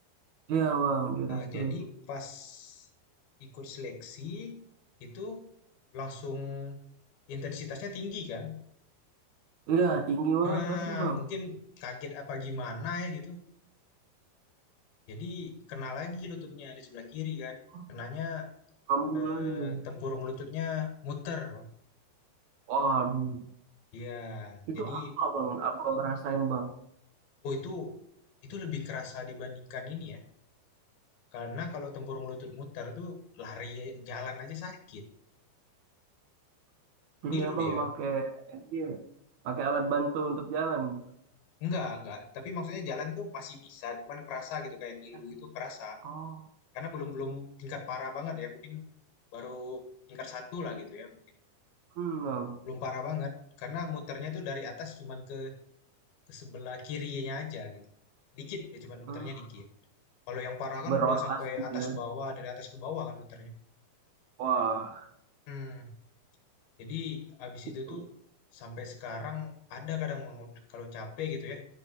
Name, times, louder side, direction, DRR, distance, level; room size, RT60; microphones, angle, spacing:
voice 1, 0.5-1.7 9.7-11.2 17.7-17.8 18.9-19.8 22.7-23.4 24.7-26.7 37.2-39.0 39.4-41.0 46.0-46.4 52.0-52.5 59.1-59.3 60.9-61.4 61.7-62.0 64.4-65.1 67.9-68.0, right 5 dB, 85° right, 4 dB, 1.6 m, -30 dB
voice 2, 1.3-2.9 3.4-4.6 5.0-5.5 5.9-6.8 7.3-8.6 10.4-13.4 15.1-17.6 17.9-18.5 19.1-21.7 23.9-25.1 27.4-28.0 28.4-30.2 31.3-35.1 37.3-37.9 41.6-46.0 46.7-48.8 49.3-49.8 50.1-51.2 52.6-55.6 56.3-57.8 58.3-59.7 60.3-63.5 65.5-65.9 66.8-68.1 68.5-71.7, left 5 dB, 65° left, 4 dB, 3.1 m, -38 dB
12.0 x 6.6 x 4.4 m, 0.71 s
omnidirectional pair, 5.0 m